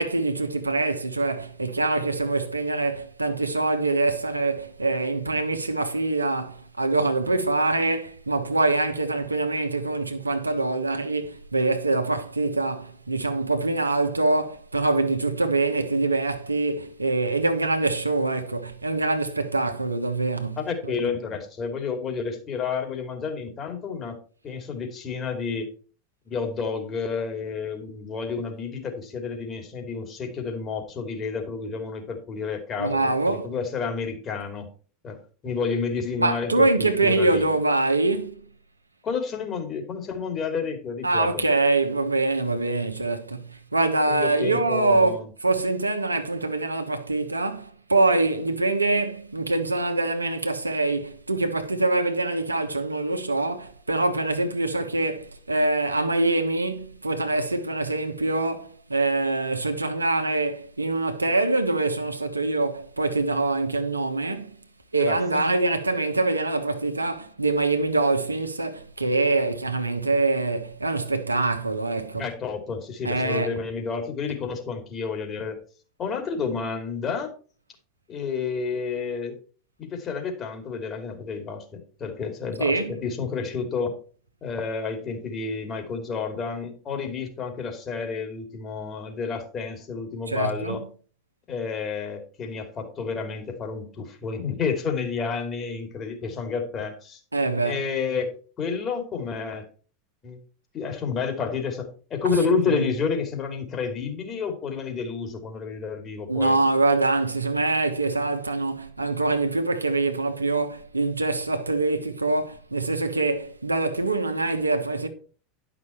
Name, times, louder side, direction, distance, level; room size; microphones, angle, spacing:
voice 1, 0.0-20.6 20.9-21.0 32.8-33.5 36.2-38.4 41.0-64.5 64.9-72.2 73.0-73.5 82.6-82.9 90.3-90.8 97.3-97.8 102.7-102.9 106.3-115.1, right 2 dB, 85° right, 1.1 m, -24 dB
voice 2, 20.6-24.2 24.4-25.7 26.3-34.7 35.0-37.5 39.0-41.4 44.1-45.3 65.0-65.4 72.1-75.6 76.0-77.3 78.1-79.4 79.8-84.0 84.4-90.8 91.5-97.2 97.6-98.3 98.6-99.7 100.2-100.4 100.7-106.6, left 5 dB, 35° left, 2.8 m, -30 dB
11.0 x 6.1 x 4.4 m
figure-of-eight pair, 80°, 0 cm